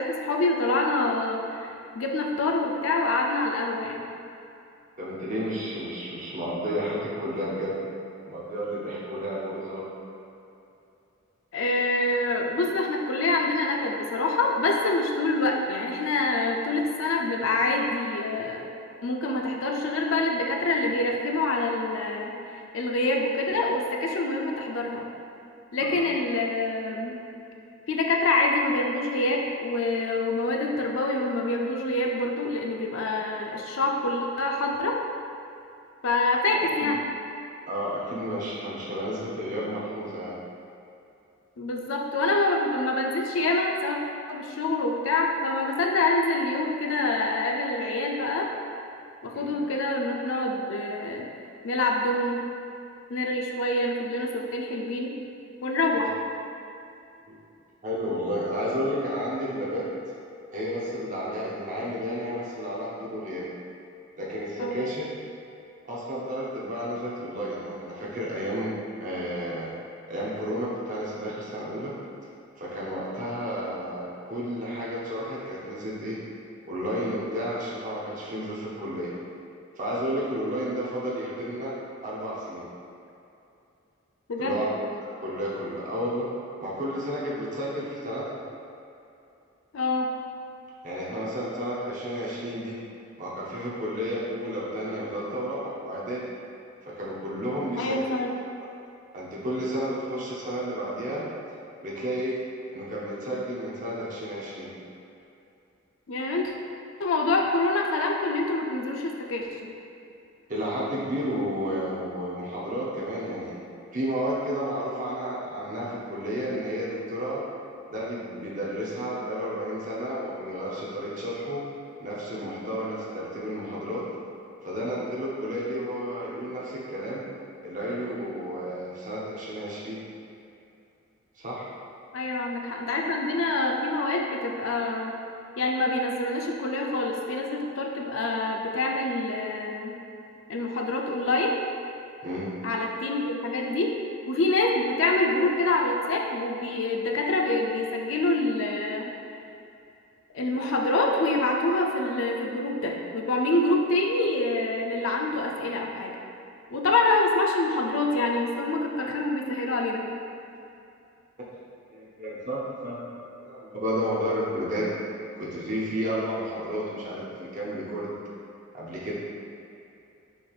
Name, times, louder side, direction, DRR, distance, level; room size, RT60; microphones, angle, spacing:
voice 1, 0.0-4.0 11.5-18.7 19.0-22.3 22.7-25.0 25.7-27.2 27.9-35.0 36.0-37.0 41.6-44.0 44.3-48.5 49.2-51.3 51.6-52.4 53.1-55.2 55.6-56.1 64.6-64.8 84.3-84.8 89.7-90.1 97.7-98.4 106.1-106.5 107.0-109.7 132.1-135.2 135.6-139.9 140.5-141.6 142.6-143.9 144.3-149.1 150.3-156.1 156.7-160.1, left 2 dB, 75° left, 1 dB, 0.5 m, -26 dB
voice 2, 5.0-7.8 8.3-9.8 25.8-26.0 37.7-40.4 49.3-49.5 57.3-57.4 57.8-59.9 60.5-63.5 64.2-65.1 65.8-68.7 69.0-69.7 70.1-71.9 72.6-76.2 76.6-79.1 79.8-81.7 82.0-82.7 84.4-84.7 85.2-86.3 86.6-88.4 90.8-92.8 93.2-96.3 96.8-98.0 99.1-101.2 101.8-102.4 102.7-104.7 110.5-113.6 113.9-117.5 117.9-121.6 122.0-124.0 124.6-127.2 127.6-130.0 131.3-131.7 142.2-142.5 161.4-161.5 161.9-163.0 163.4-164.9 165.4-168.2 168.7-169.1, equal, 40° right, -6 dB, 0.8 m, -32 dB
6.1 x 3.3 x 2.4 m, 2.7 s
head